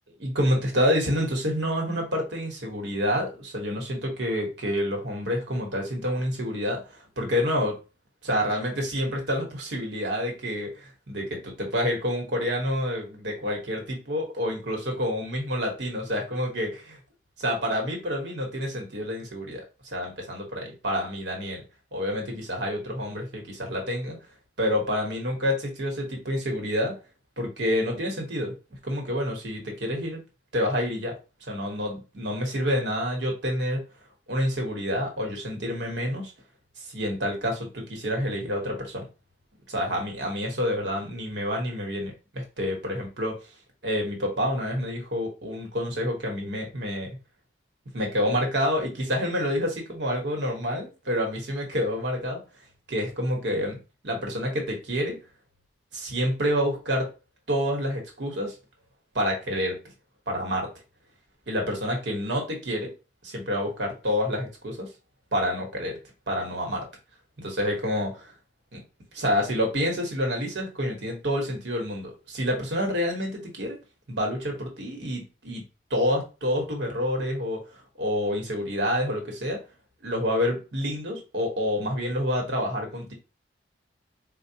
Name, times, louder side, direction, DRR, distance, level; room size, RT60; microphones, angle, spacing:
voice 1, 0.2-7.8 8.2-17.0 17.4-21.6 21.9-24.2 24.6-26.9 27.4-28.5 28.8-30.2 30.5-31.2 31.5-33.8 34.3-36.3 36.8-39.0 39.7-43.3 43.8-47.2 47.9-52.4 52.9-53.8 54.0-55.2 55.9-57.1 57.5-58.6 59.1-59.8 60.3-60.7 61.5-62.9 63.2-64.9 65.3-66.0 66.3-66.8 67.4-68.3 68.7-68.8 69.1-73.8 74.1-75.6 75.9-79.6 80.0-83.1, equal, 75° right, 1 dB, 1.1 m, -28 dB
4.4 x 2.2 x 2.8 m, 0.31 s
head